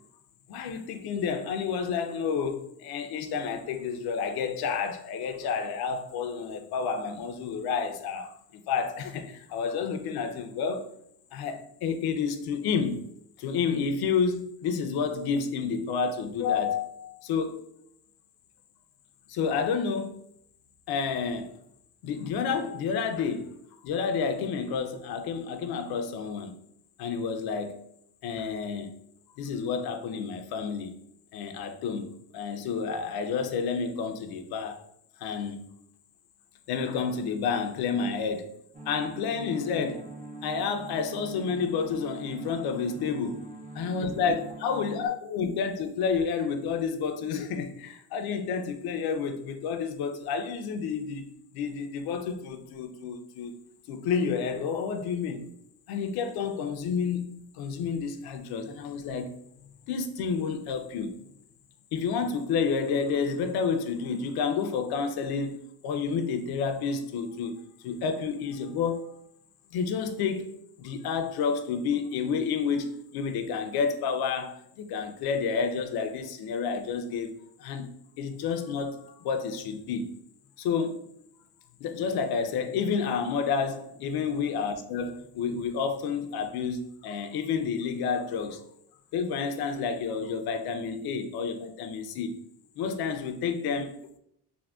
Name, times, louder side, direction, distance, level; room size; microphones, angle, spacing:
voice 1, 0.5-10.9 11.3-13.0 13.4-17.7 19.3-20.2 20.9-21.6 22.0-23.5 23.8-26.6 27.0-27.8 28.2-29.0 29.4-31.0 31.3-34.8 35.2-35.7 36.7-38.5 38.9-40.1 40.4-43.4 43.8-53.5 53.9-55.5 55.9-59.3 59.9-61.1 61.9-65.6 65.8-67.6 67.8-69.0 69.7-77.3 77.6-77.9 78.2-80.1 80.6-81.0 81.8-88.6 89.1-92.4 92.8-93.9, left 6 dB, 65° left, 0.5 m, -30 dB
sound 1, 38.7-45.1, right 2 dB, 20° right, 0.5 m, -43 dB
3.5 x 2.1 x 2.3 m
cardioid pair, 105°, 41 cm